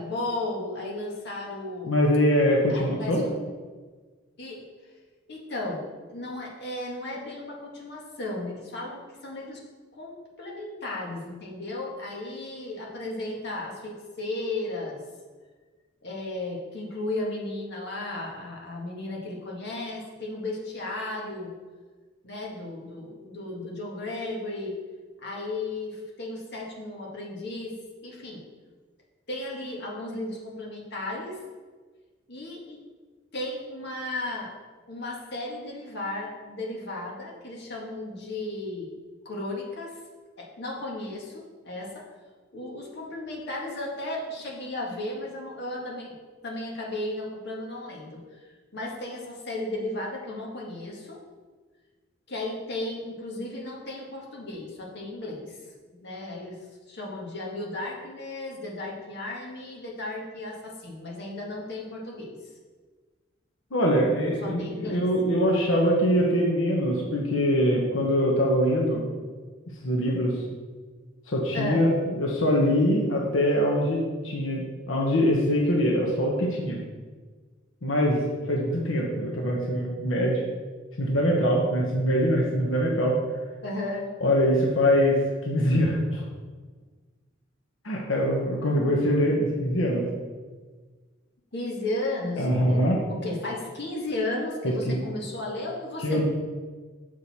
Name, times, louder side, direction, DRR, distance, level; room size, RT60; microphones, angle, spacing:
voice 1, 0.0-2.0 2.7-3.3 4.4-4.6 5.3-9.6 9.9-15.0 16.0-21.6 22.2-24.8 25.2-27.7 28.0-28.4 29.3-31.4 32.3-32.8 33.3-34.5 34.9-38.9 39.2-40.0 40.4-42.0 42.5-46.1 46.4-48.4 48.7-51.2 52.3-55.6 55.9-56.6 56.9-62.4 64.4-65.1 71.5-72.0 83.6-84.1 91.5-96.3, left 2 dB, 55° left, -3 dB, 1.7 m, -34 dB
voice 2, 1.8-3.2 63.7-69.0 69.8-70.4 71.3-74.0 74.2-76.8 77.8-78.2 78.5-80.4 81.0-83.2 84.2-86.2 87.8-90.1 92.4-93.0 94.9-95.0 96.0-96.3, equal, 90° left, -2 dB, 1.1 m, -23 dB
6.7 x 6.3 x 4.3 m, 1.4 s
head